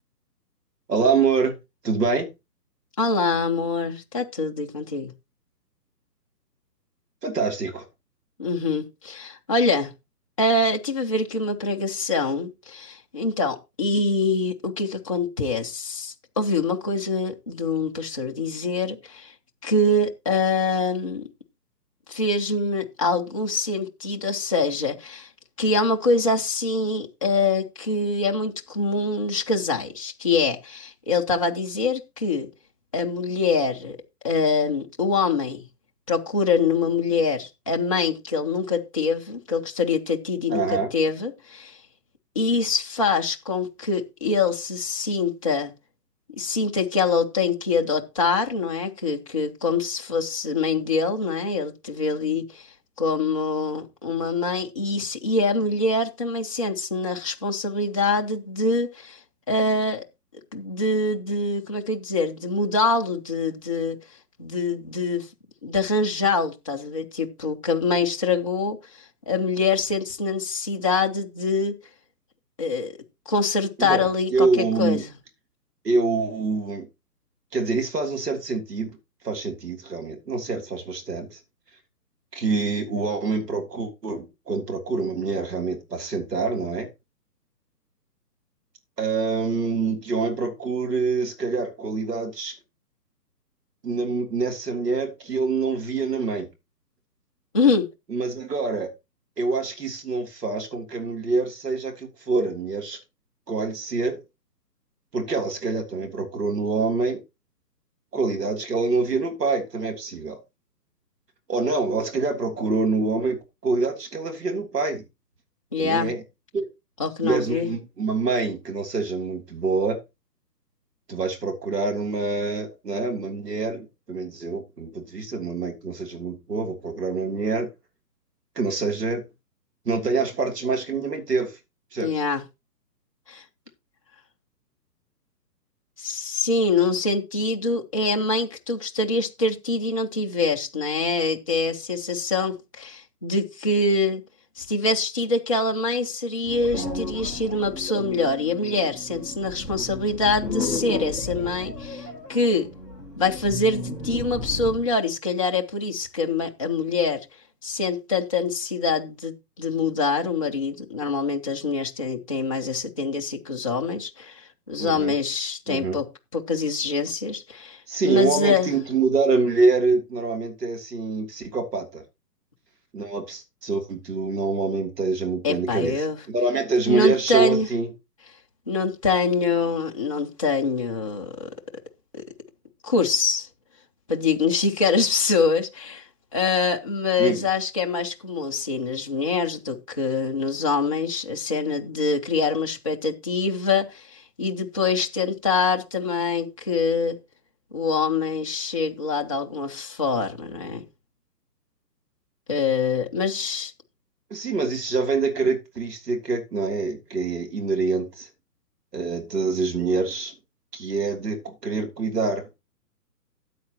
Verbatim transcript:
Olá, amor, tudo bem? Olá, amor. Está tudo e contigo? Fantástico. Uhum. Olha, ah, estive a ver aqui uma pregação. Então, e o que é que acontece? Ouvi uma coisa de um pastor dizer que ahm, fez-me algum sentido, ou seja, que é uma coisa assim, ah, que é muito comum nos casais, que é, ele estava a dizer que a mulher, ahm, o homem procura numa mulher a mãe que ele nunca teve, que ele gostaria de ter tido e nunca Aham. teve, e isso faz com que ele se sinta, sinta que ela o tem que adotar, não é? Que, que como se fosse mãe dele, não é? Ele te vê ali como uma mãe, e, isso, e a mulher também sente-se na responsabilidade de, ah, de, de, como é que eu ia dizer, de mudá-lo, de, de, de, de, de arranjá-lo, estás a ver? Tipo, que a mãe estragou, a mulher sente-se na necessidade de eh, consertar Bom, ali eu, qualquer coisa. eu, quer dizer, isso faz um certo sentido, faz sentido realmente, não certo, faz bastante, que o homem procura, quando procura uma mulher realmente para sentar, não é? Hum, que o homem procure, se calhar, qualidades na- nessa mulher que ele não via na mãe. Uhum. Mas agora, eu acho que isso não faz com que a mulher seja aquilo que for. A mulher escolhe ser, porque ela se calhar também procurou no homem qualidades que ela não via no pai, que também é possível. Ou não, ou se calhar procurou no homem qualidades que ela via no pai, também Yeah. é. Ou que não Tiveres vê. um- uma mãe que não seja muito boa, tu vais procurar uma, não é? Uma mulher, pelo menos eu, do meu ponto de vista, uma mãe que não seja muito boa, vou procurar uma mulher que não seja, não tenha as partes mais que a minha mãe teve, percebes? Yeah. Sim, num sentido, é a mãe que tu gostarias de ter tido e não tiveste, não é? É a sensação de que se tivesses tido aquela mãe, serias, terias sido uma pessoa melhor. E a mulher sente-se na responsabilidade de ser essa mãe que vai fazer de ti uma pessoa melhor. E se calhar é por isso que a, ma- a mulher sente tanta necessidade de, de mudar o marido. Normalmente as mulheres têm, têm mais essa tendência que os homens. Os Uhum, homens têm uhum. pou- poucas exigências, Sim, um mas homem que uh, tenta mudar a mulher normalmente é assim, psicopata. Não é uma pessoa muito, não é um homem que esteja muito bem da epá, cabeça. eu Normalmente as não mulheres são tenho, assim. não tenho, não tenho curso para diagnosticar as pessoas, uh, mas Hum, acho que é mais comum sim nas mulheres do que nos homens a cena de criar uma expectativa e depois tentar também que o homem chegue lá de alguma forma, não é? Uh, mas sim, mas isso já vem da característica, não é? Que é inerente a todas as mulheres, que é de querer cuidar.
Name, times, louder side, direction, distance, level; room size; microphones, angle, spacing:
voice 1, 0.9-1.5 1.8-2.3 7.2-7.8 40.5-40.9 73.8-75.0 75.8-76.9 77.5-79.0 79.2-81.4 82.3-86.9 89.0-92.5 93.8-96.5 98.1-98.9 99.4-103.0 103.5-104.2 105.1-107.2 108.1-110.4 111.5-115.0 115.8-116.2 116.5-116.7 117.2-120.0 121.1-127.7 128.6-129.2 129.8-131.6 131.9-132.2 164.8-165.1 165.7-166.0 167.9-172.0 172.9-176.1 176.3-177.9 187.2-187.5 204.3-208.3 208.9-210.3 210.7-212.4, right 4 dB, 70° right, 3.0 m, -25 dB
voice 2, 3.0-5.1 8.4-9.9 10.4-19.3 19.6-21.3 22.1-25.3 25.6-32.5 32.9-34.0 34.2-35.6 36.1-41.8 42.4-45.7 46.4-52.7 53.0-59.2 59.5-60.0 60.5-64.0 64.4-65.3 65.6-68.8 69.3-71.8 72.6-73.0 73.3-75.1 97.5-97.9 115.7-116.1 117.0-117.7 132.0-132.4 133.3-133.4 136.0-144.2 144.6-152.7 153.2-157.2 157.6-166.1 166.3-168.7 175.4-176.2 176.9-177.7 178.7-181.5 182.1-182.2 182.8-183.5 184.1-186.1 186.3-197.2 197.7-200.8 202.5-203.7, left 3 dB, 20° left, 0.5 m, -24 dB
fireball excerpt, 146.4-154.9, left 2 dB, ahead, 0.9 m, -34 dB
13.5 x 8.3 x 2.9 m
hypercardioid pair, 145°, 49 cm